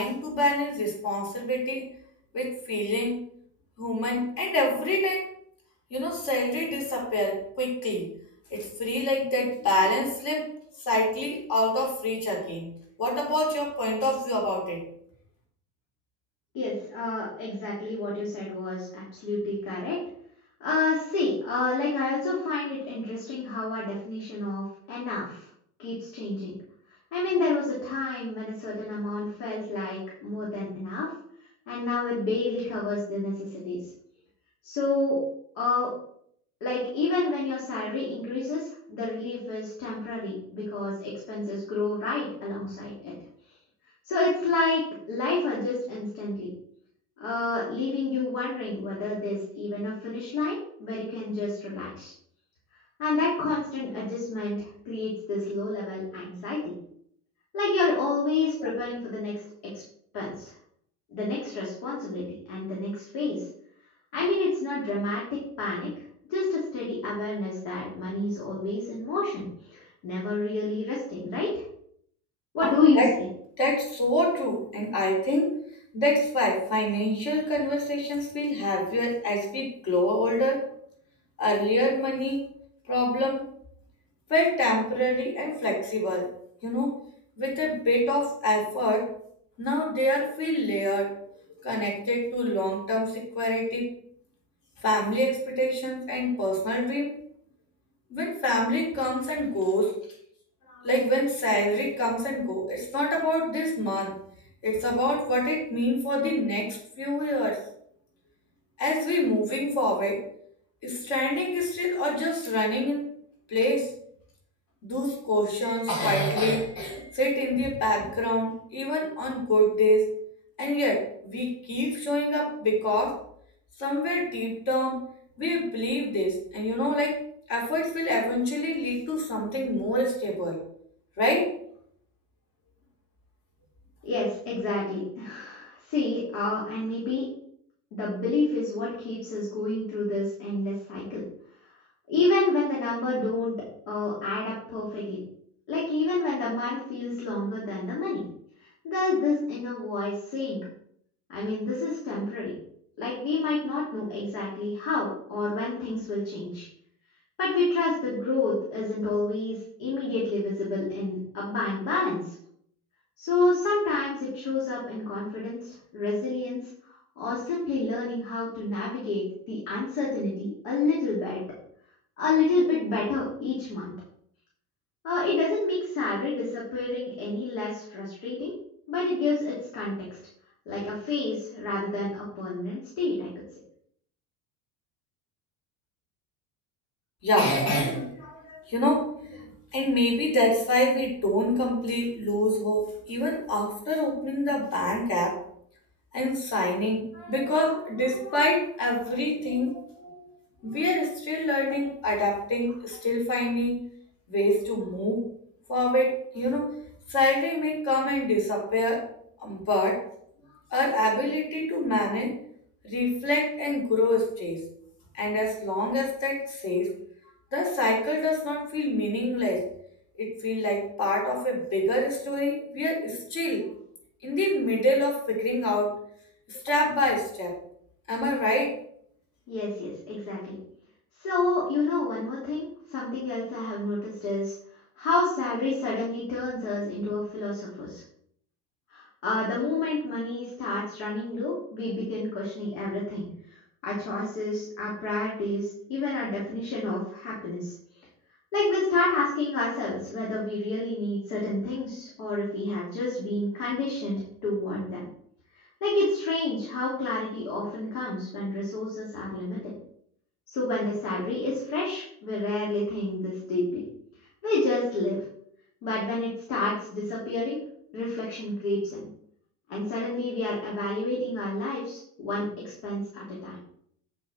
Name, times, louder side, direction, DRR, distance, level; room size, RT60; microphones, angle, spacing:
voice 1, 0.0-1.8 2.3-3.2 3.8-5.3 5.9-8.1 8.5-10.5 10.8-12.7 13.0-14.8 58.6-58.7 72.6-72.7 72.9-73.1 73.6-75.5 75.9-80.6 81.4-82.4 82.9-83.4 84.3-86.3 86.6-86.9 87.4-89.1 89.6-91.1 91.6-93.9 94.8-97.1 98.1-99.9 100.7-104.1 104.6-107.6 108.8-110.2 110.8-113.0 113.5-113.9 114.8-120.1 120.6-123.1 123.8-125.0 125.4-127.2 127.5-130.6 131.2-131.5 187.2-195.4 196.1-200.2 200.6-203.8 204.3-205.2 205.7-206.7 207.1-209.0 209.4-210.0 210.7-212.3 212.8-214.6 215.1-216.9 217.5-219.6 220.2-223.7 224.2-225.9 226.5-227.5 228.1-228.8, left 1 dB, 50° left, -1 dB, 3.8 m, -26 dB
voice 2, 16.5-20.0 20.6-25.5 25.8-26.6 27.1-31.1 31.7-33.9 34.6-35.2 35.5-35.9 36.6-43.1 44.0-46.5 47.2-52.1 53.0-56.7 57.5-59.4 59.7-59.8 60.1-60.5 61.1-63.5 64.1-71.6 72.5-73.2 134.0-137.2 137.9-141.2 142.1-143.6 143.9-145.2 145.7-148.2 148.6-150.6 151.3-152.5 153.0-156.7 157.4-162.3 163.2-171.4 172.2-173.9 175.0-178.5 178.9-179.9 180.7-183.3 229.5-230.6 231.2-234.5 235.0-238.0 238.9-247.7 248.5-255.1 255.5-259.7 260.5-263.8 264.4-265.2 265.8-267.6 267.9-269.1 269.7-273.6, left 3 dB, 65° left, -5 dB, 3.2 m, -29 dB
8.7 x 7.2 x 4.6 m, 0.66 s
cardioid pair, 180°, 32 cm